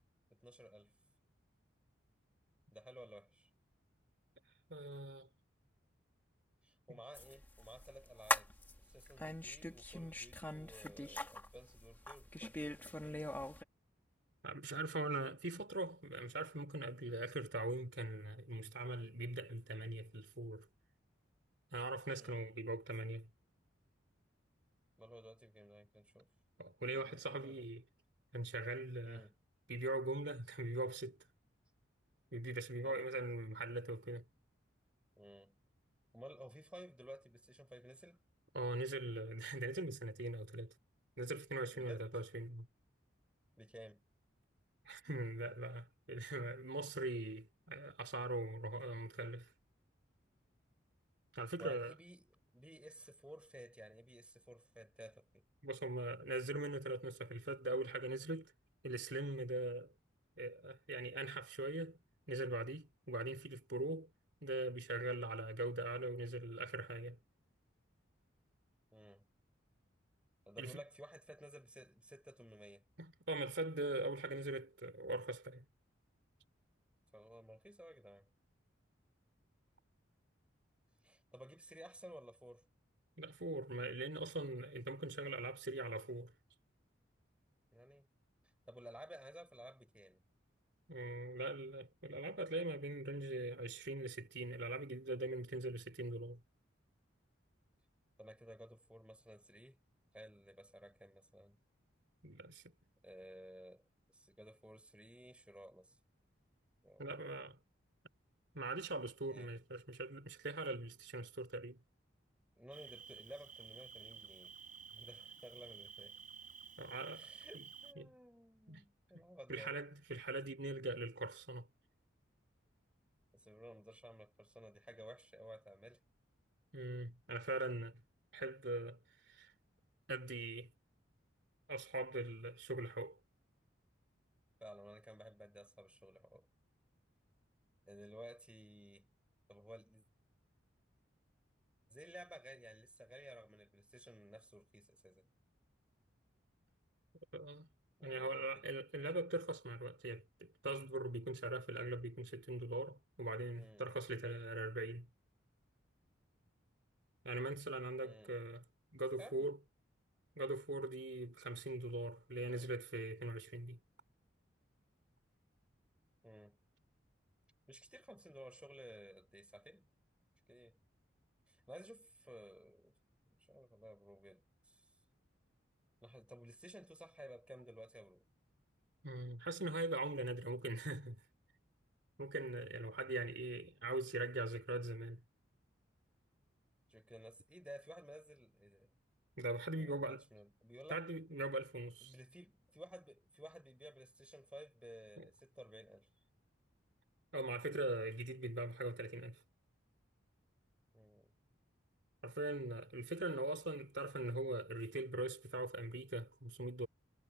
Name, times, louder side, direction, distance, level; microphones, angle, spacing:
voice 1, 0.3-1.0 2.7-3.5 6.6-8.5 8.8-13.4 22.1-22.5 25.0-26.3 26.8-27.7 29.1-29.4 32.8-33.1 35.2-35.5 36.1-38.2 41.7-42.1 43.6-44.0 51.6-55.4 68.9-69.3 70.5-72.9 77.1-78.3 81.0-82.7 87.7-88.1 88.7-90.2 98.2-99.8 100.1-101.6 103.0-106.0 106.8-107.3 109.3-109.5 112.6-114.5 114.9-116.2 117.1-119.7 123.3-126.0 134.6-136.5 137.9-139.1 139.5-140.1 141.9-145.2 148.0-148.6 149.0-149.1 153.6-153.8 158.0-158.3 159.2-159.5 162.4-162.7 166.2-166.6 167.7-169.9 170.5-170.8 171.5-172.9 173.4-174.9 176.0-178.2 186.9-188.9 189.7-191.1 192.0-196.1 200.9-201.3, equal, 5° right, 6.2 m, -56 dB
voice 2, 4.7-5.3 6.9-7.0 14.4-20.7 21.7-23.3 26.6-27.8 28.3-29.2 29.7-31.2 32.3-34.2 38.5-40.7 41.2-42.7 44.8-49.5 51.3-51.9 55.6-58.5 58.8-59.9 60.4-62.0 62.3-64.1 64.4-67.2 70.6-70.8 73.0-75.6 83.2-86.3 90.9-96.4 102.2-102.6 107.0-107.6 108.5-111.8 116.8-117.3 117.5-117.6 118.0-118.1 118.7-118.8 119.5-121.7 126.7-128.0 128.3-129.0 129.3-129.5 130.1-130.7 131.7-133.2 147.3-147.7 148.0-155.1 157.2-158.6 158.9-159.6 160.4-163.8 179.0-181.2 182.2-185.2 189.4-190.2 190.9-192.1 195.2-195.3 197.3-199.4 202.2-206.9, right 2 dB, 60° right, 3.0 m, -41 dB
sound 1, 7.1-13.6, left 2 dB, 10° left, 1.7 m, -42 dB
Cricket, 112.7-117.9, right 6 dB, 40° right, 5.2 m, -53 dB
head